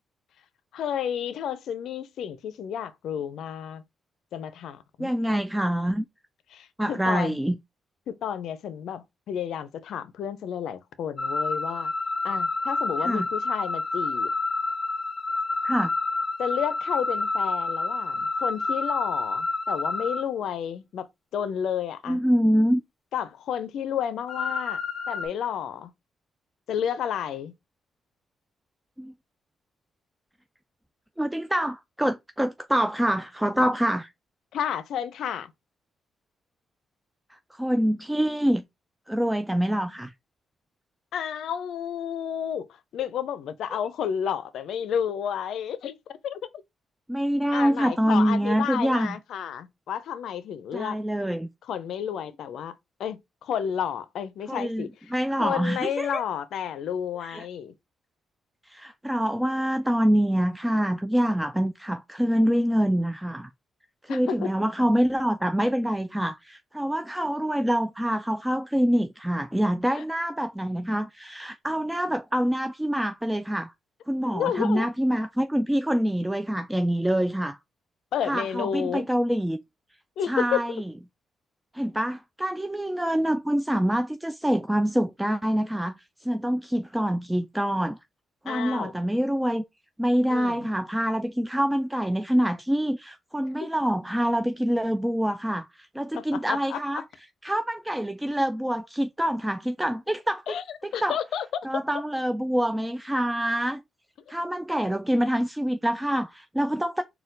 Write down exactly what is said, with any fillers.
เฮ้ยเธอฉันมีสิ่งที่ฉันอยากรู้มากจะมาถามยังไงคะอะไรคือตอนคือตอนเนี้ยฉันแบบพยายามจะถามเพื่อนฉันหลายๆคนเว้ยว่าอ่ะถ้าสมมติว่ามีผู้ค่ะชายมาจีบค่ะจะเลือกใครเป็นแฟนระหว่างคนที่หล่อแต่ว่าไม่รวยแบบจนเลยอะอะอือหือกับคนที่รวยมากๆแต่ไม่หล่อจะเลือกอะไรหนูติ๊งตอบกดกดตอบค่ะขอตอบค่ะค่ะเชิญค่ะคนที่รวยแต่ไม่หล่อค่ะอ้าวนึกว่าแบบมันจะเอาคนหล่อแต่ไม่รวย ไม่ได้อ่าไหนค่ะตขอออนเนี้ยธิบายมาทุกอย่างค่ะว่าทำไมถึงเลืได้อกเลยคนไม่รวยแต่ว่าเอ้ยคนหล่อเอ้ยไม่คนใช่สิไม่หคล่อ นไม่หล่อแต่รวยเพราะว่าตอนเนี้ยค่ะทุกอย่างอะมันขับเคลื่อนด้วยเงินน่ะค่ะคือถึงแม้ว่าเขาไม่หล่อแต่ไม่เป็นไรค่ะเพราะว่าเขารวยเราพาเขาเข้าคลินิกค่ะอยากได้หน้าแบบไหนนะคะเอาหน้าแบบเอาหน้าพี่มาร์คไปเลยค่ะคุณหมอทำหน้าพี่มาร์คให้คุณพี่คนนี้ด้วยค่ะอย่างงี้เลยค่ะเปิดพาเมนูเขาบินไปเกาหลีใช่เห็นเปล่าการที่มีเงินน่ะคุณสามารถที่จะเสกความสุขได้นะคะฉะนั้นต้องคิดก่อนคิดก่อน คอ้าววามหล่อแต่ไม่รวยไม่อืได้มค่ะพาเราไปกินข้าวมันไก่ในขณะที่คนไม่หล่อพาเราไปกินเลอบัวค่ะเราจะกินอะไรคะข้าวมันไก่หรือกินเลอบัวคิดก่อนค่ะคิดก่อนติ๊กต๊อกติ๊กติ๊กต๊อกก็ต้องเลอบัวไหมคะข้าวมันไก่เรากินมาทั้งชีวิตแล้วค่ะเราก็ต้องไป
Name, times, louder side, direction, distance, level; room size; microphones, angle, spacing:
voice 1, 0.7-3.8 4.3-5.1 6.5-7.4 8.1-11.9 12.2-14.3 16.4-21.1 21.3-22.2 23.1-24.8 25.1-25.9 26.7-27.5 34.5-35.5 41.1-42.7 42.9-45.9 46.2-46.5 47.5-51.0 51.7-52.7 53.0-54.9 55.4-57.7 64.1-64.5 74.3-74.9 78.1-79.1 80.2-80.6 88.5-88.9 90.3-90.6 93.6-93.7 96.2-97.0 100.5-100.6 100.9-101.8, left 8 dB, 80° left, 0.4 m, -31 dB
voice 2, 5.0-6.0 6.8-7.6 13.0-13.3 15.6-15.9 22.1-22.8 29.0-29.1 31.2-34.1 37.3-38.6 39.1-40.1 47.1-49.2 50.7-51.5 54.5-56.2 57.2-57.5 58.7-63.5 64.0-73.7 74.1-77.6 78.2-79.6 80.3-80.8 81.7-88.0 88.4-89.6 90.0-97.0 97.4-100.4 100.8-101.2 101.6-103.8 104.3-107.0, equal, 10° right, 0.3 m, -26 dB
sound 1, 11.2-20.2 24.3-25.3, left 3 dB, 35° left, 0.8 m, -28 dB
4.2 x 2.2 x 3.8 m
cardioid pair, 70°, 0 cm